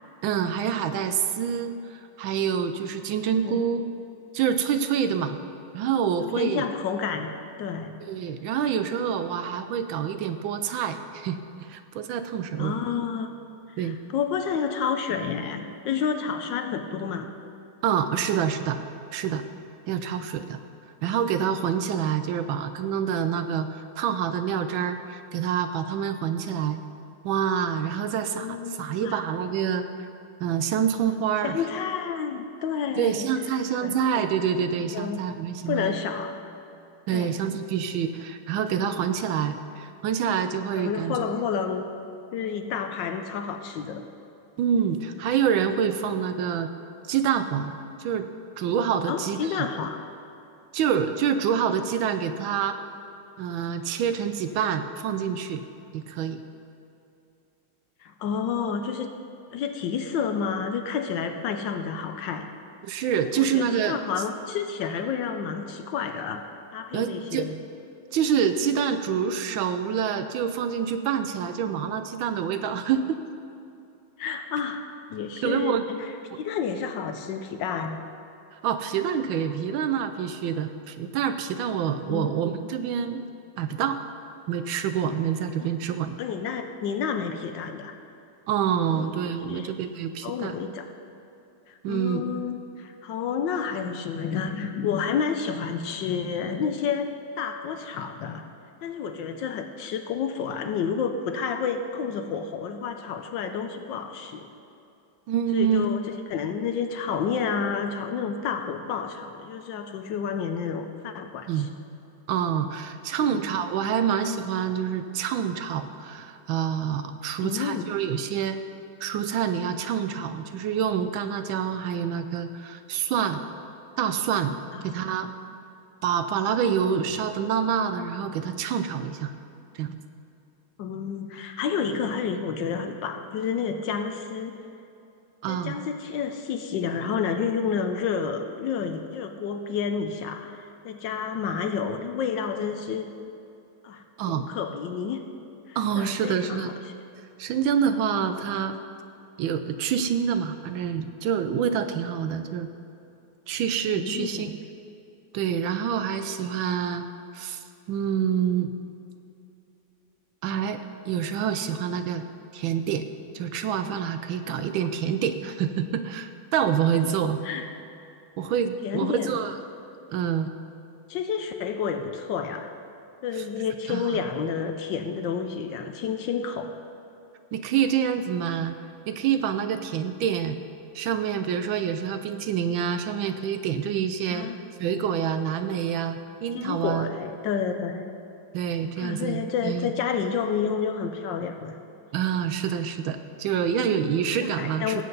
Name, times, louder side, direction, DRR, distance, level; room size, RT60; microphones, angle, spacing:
voice 1, 0.2-3.9 4.3-5.4 5.7-6.7 8.0-11.4 11.7-12.8 13.8-14.0 17.8-18.8 19.1-19.4 19.9-20.6 21.0-26.8 27.2-30.1 30.4-31.6 33.0-36.0 37.1-41.5 44.6-46.7 47.1-48.3 48.6-49.7 50.7-52.8 53.4-55.6 55.9-56.4 62.8-64.0 66.9-67.5 68.1-73.2 75.4-75.8 78.6-83.2 83.6-84.0 84.5-86.2 88.5-90.6 91.8-92.2 105.3-105.9 111.5-111.7 112.3-118.6 119.0-123.4 124.0-124.6 124.8-125.3 126.0-129.3 129.7-130.0 135.4-135.8 144.2-144.5 145.8-146.7 147.4-148.8 149.4-152.7 153.5-154.6 155.3-157.1 157.3-157.6 157.9-158.7 160.4-160.8 161.1-162.2 162.5-163.1 163.3-167.4 168.4-169.6 170.1-170.5 173.9-174.2 177.5-178.7 179.1-180.6 180.9-184.5 184.8-187.1 188.5-189.9 192.1-195.0, right 8 dB, 75° right, 9 dB, 1.3 m, -27 dB
voice 2, 6.3-7.9 12.6-13.3 13.8-17.3 20.1-20.3 28.3-29.2 31.4-33.3 33.8-33.9 34.9-35.2 35.7-36.4 37.1-37.3 40.8-41.9 42.3-44.0 49.1-50.0 58.0-59.1 59.5-62.5 63.3-66.4 66.7-67.6 74.2-74.8 75.1-78.0 82.1-82.4 85.6-85.7 86.2-88.0 88.9-89.1 89.5-89.7 90.2-90.9 91.7-97.1 97.4-98.4 98.8-104.5 105.5-111.7 113.2-113.5 117.4-117.9 124.7-125.0 130.8-134.6 135.5-143.1 143.8-145.2 145.7-146.7 154.0-154.5 164.5-164.6 167.4-167.7 168.8-169.4 171.1-172.7 173.2-176.7 184.3-184.6 186.5-188.1 189.0-191.8 194.6-195.0, left 6 dB, 75° left, 7 dB, 1.2 m, -30 dB
16.0 x 7.7 x 4.0 m, 2.7 s
omnidirectional pair, 2.2 m